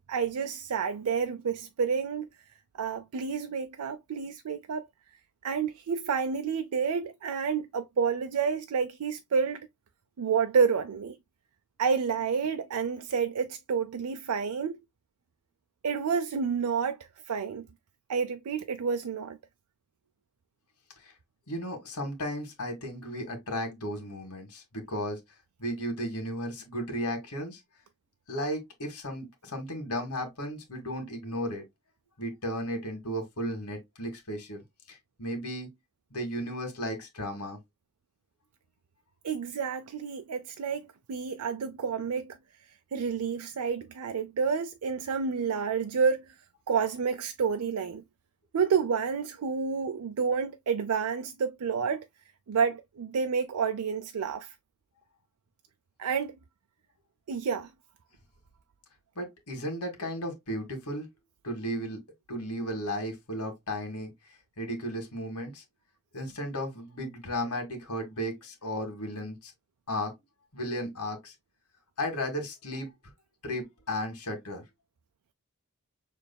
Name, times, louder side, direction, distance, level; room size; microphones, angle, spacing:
voice 1, 0.1-2.3 2.8-4.9 5.4-9.7 10.2-11.2 11.8-14.8 15.8-17.7 18.1-19.4 39.2-42.4 42.7-46.3 46.7-48.0 48.5-52.1 52.5-54.5 56.0-56.4 57.3-57.7, right 6 dB, 85° right, 0.5 m, -29 dB
voice 2, 21.5-25.2 25.6-27.6 28.3-31.6 32.2-34.6 34.9-35.7 36.1-37.6 59.2-61.1 61.4-62.0 62.3-64.1 64.6-65.6 66.1-69.5 69.9-70.1 70.5-71.3 72.0-72.9 73.4-74.6, equal, 85° left, 1.7 m, -34 dB
6.8 x 3.3 x 2.2 m
head